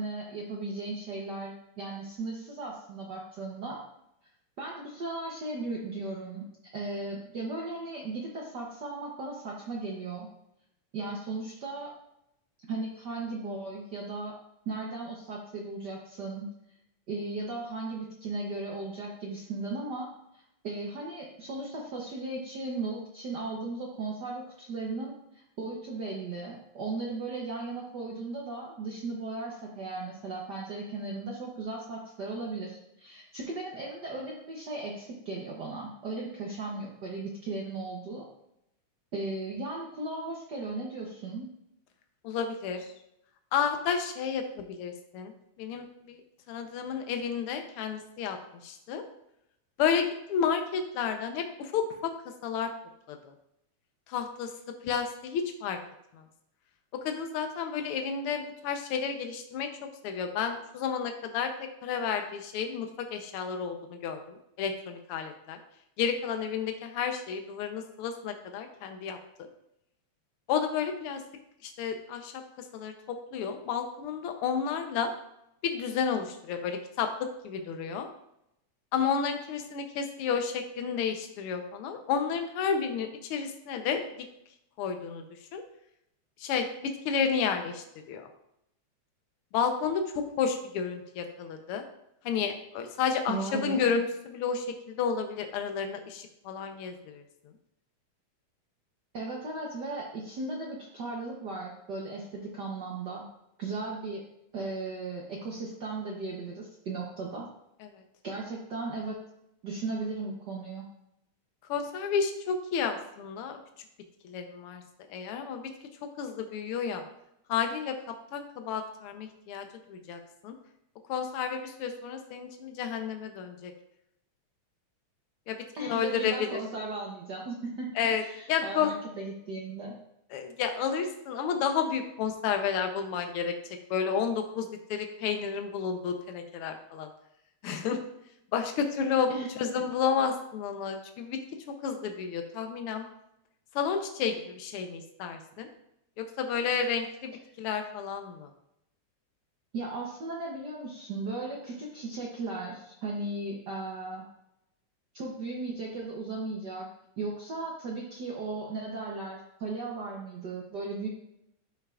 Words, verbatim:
yapabileceğin şeyler yani sınırsız aslında baktığında. Ben bu sıralar şey diyorum. E, ya böyle hani gidip de saksı almak bana saçma geliyor. Yani sonuçta hani hangi boy ya da nereden o saksıyı bulacaksın e, ya da hangi bitkine göre olacak gibisinden ama e, hani sonuçta fasulye için, nohut için aldığımız o konserve kutularının boyutu belli. Onları böyle yan yana koyduğunda da dışını boyarsak eğer mesela pencere kenarında çok güzel saksılar olabilir. Çünkü benim evimde öyle bir şey eksik geliyor bana. Öyle bir köşem yok, böyle bitkilerin olduğu. E, yani kulağa hoş geliyor. Ne diyorsun? Olabilir. Aa, hatta şey yapabilirsin. Benim bir tanıdığımın evinde kendisi yapmıştı. Böyle gittim marketlerden hep ufak ufak kasalar topladım. Tahtası, plastiği hiç fark etmez. O kadın zaten böyle evinde bu tarz şeyleri geliştirmeyi çok seviyor. Ben şu zamana kadar tek para verdiği şeyin mutfak eşyaları olduğunu gördüm. Elektronik aletler. Geri kalan evindeki her şeyi duvarının sıvasına kadar kendi yaptı. O da böyle plastik işte ahşap kasaları topluyor. Balkonunda onlarla bir düzen oluşturuyor. Böyle kitaplık gibi duruyor. Ama onların kimisini kesiyor, şeklini değiştiriyor falan. Onların her birinin içerisine de dik koyduğunu düşün. Şey, bitkilerini yerleştiriyor. Balkonda çok hoş bir görüntü yakaladı. Hani böyle sadece ahşabın Aa, görüntüsü bile o şekilde olabilir. Aralarına ışık falan gezdirirsin. evet evet ve içinde de bir tutarlılık var böyle estetik anlamda. Güzel bir e, ekosistem de diyebiliriz bir noktada. Evet. Gerçekten evet düşünebilirim bu konuyu. Konserve işi çok iyi aslında. Küçük bitkilerin varsa eğer ama bitki çok hızlı büyüyor ya. Haliyle kaptan kaba aktarma ihtiyacı duyacaksın. O konserve bir süre sonra senin için bir cehenneme dönecek. Ya bitkini Bir daha öldürebilir. konserve almayacağım. Evet. Ya, Her ko- markete gittiğimde. ya alırsın ama daha büyük konserveler bulman gerekecek. Böyle on dokuz litrelik peynirin bulunduğu tenekeler falan. Başka türlü o çözüm bulamazsın ona. Çünkü bitki çok hızlı büyüyor. Tahminen salon çiçeği gibi bir şey mi istersin? Yoksa böyle renkli bitkiler falan mı? Ya aslında ne biliyor musun? Böyle küçük çiçekler hani e, çok büyümeyecek ya da uzamayacak. Yoksa tabii ki o ne derler? Palyalar mıydı? Böyle büyük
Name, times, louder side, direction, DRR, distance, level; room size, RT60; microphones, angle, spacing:
voice 1, 0.0-3.8 4.6-6.5 6.7-10.3 10.9-11.9 12.7-14.4 14.6-16.5 17.1-38.3 39.1-41.5 93.3-93.9 99.1-103.2 103.6-104.2 104.5-107.5 108.2-109.2 109.6-110.9 125.8-129.9 139.3-139.5 149.7-154.3 155.1-156.9 157.2-161.1, right 3 dB, 85° right, -2 dB, 0.9 m, -36 dB
voice 2, 42.2-42.9 43.5-45.3 45.6-46.2 46.5-48.4 48.6-49.0 49.8-52.1 52.4-52.7 53.1-53.2 54.1-54.5 54.8-55.8 56.1-56.2 57.0-59.7 60.0-61.5 61.8-65.6 66.0-69.5 70.5-71.2 71.6-72.3 72.7-75.1 75.6-77.1 77.4-78.1 78.9-84.0 84.8-85.2 85.5-85.6 86.4-88.3 89.5-90.0 90.4-91.8 92.2-97.2 107.8-107.9 111.7-113.6 114.2-114.8 115.1-115.7 116.2-117.0 117.5-118.0 118.3-120.5 121.1-123.7 125.5-126.6 127.9-128.2 128.5-128.9 130.3-133.5 133.9-137.1 137.6-138.0 138.5-139.3 139.6-141.4 141.7-143.1 143.7-145.7 146.2-148.5, left 6 dB, 70° left, 6 dB, 1.4 m, -31 dB
12.0 x 5.8 x 2.5 m, 0.81 s
omnidirectional pair, 3.4 m